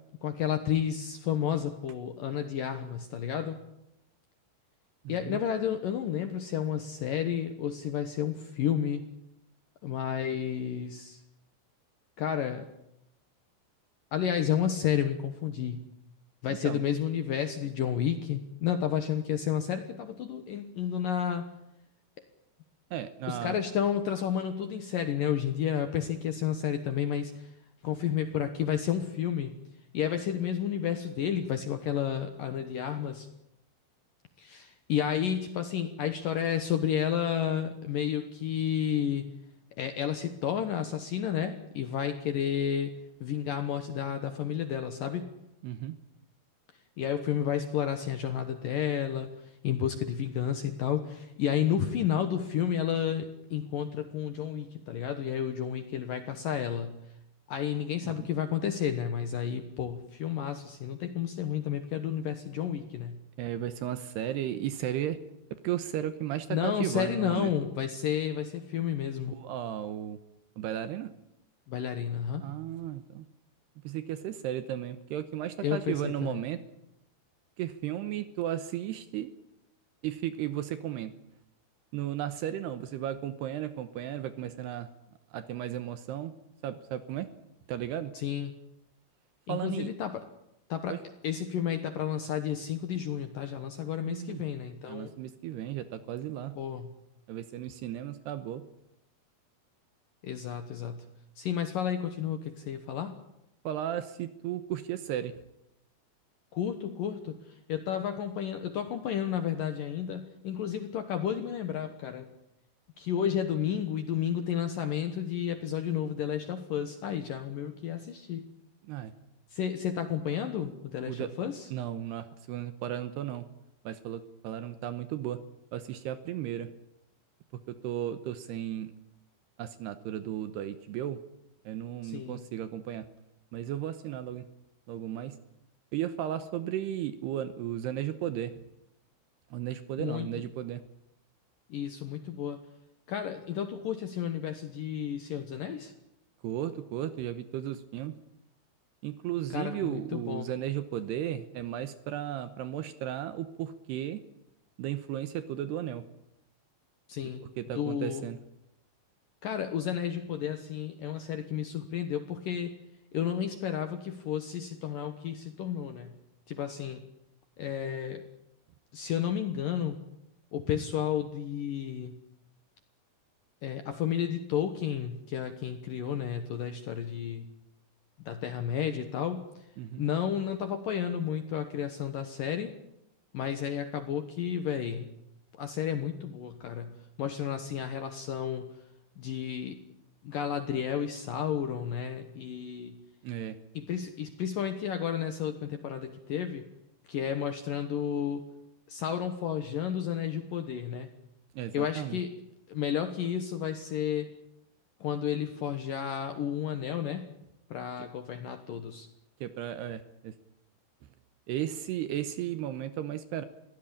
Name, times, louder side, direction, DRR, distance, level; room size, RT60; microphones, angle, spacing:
voice 1, 0.2-3.6 5.1-9.0 9.8-11.2 12.2-12.7 14.1-15.8 16.4-21.5 23.3-27.5 27.8-29.5 29.9-33.3 34.4-39.3 39.8-42.9 43.2-45.3 47.0-57.0 57.5-63.2 66.5-69.3 71.7-72.5 75.6-76.4 88.1-88.5 89.5-90.2 90.7-91.0 91.2-95.1 96.6-96.9 100.2-101.0 101.4-103.1 106.5-107.4 107.7-112.3 113.0-118.5 119.5-121.7 132.0-132.4 140.0-140.3 141.7-142.6 143.1-145.9 149.5-150.5 157.1-157.4 157.7-158.2 159.4-162.7 163.1-166.1 166.5-167.0 167.6-168.2 168.9-170.0 170.5-172.1 173.6-177.5 178.3-179.4 180.0-182.8 183.3-185.0 185.6-188.7 189.2-189.8 190.2-193.0 193.8-196.7 197.1-198.4 198.9-201.1 201.7-202.3 202.7-204.3 205.0-207.3 207.7-209.1, left 9 dB, 70° left, 8 dB, 2.2 m, -31 dB
voice 2, 5.0-5.4 16.5-16.8 22.9-23.6 45.6-46.0 58.0-58.3 63.4-65.2 65.6-67.5 69.3-70.2 70.6-71.1 72.4-73.3 73.8-76.6 77.6-79.3 80.0-81.1 81.9-84.9 85.3-86.3 86.6-87.3 87.7-88.1 89.5-89.9 90.9-91.0 94.0-94.4 94.9-96.5 97.3-98.6 103.6-105.3 118.8-119.1 121.1-123.4 123.8-125.4 125.7-126.7 127.7-128.9 129.6-131.2 131.7-133.1 133.5-134.4 134.9-135.3 135.9-138.5 139.5-140.8 146.4-148.2 149.0-154.2 154.8-156.0 157.4-158.4 179.8-180.0 193.2-193.6 201.5-202.2 208.0-208.1 209.4-210.3 211.5-213.4, right 11 dB, 75° right, 12 dB, 2.7 m, -35 dB
22.5 x 16.5 x 10.0 m, 0.82 s
omnidirectional pair, 5.5 m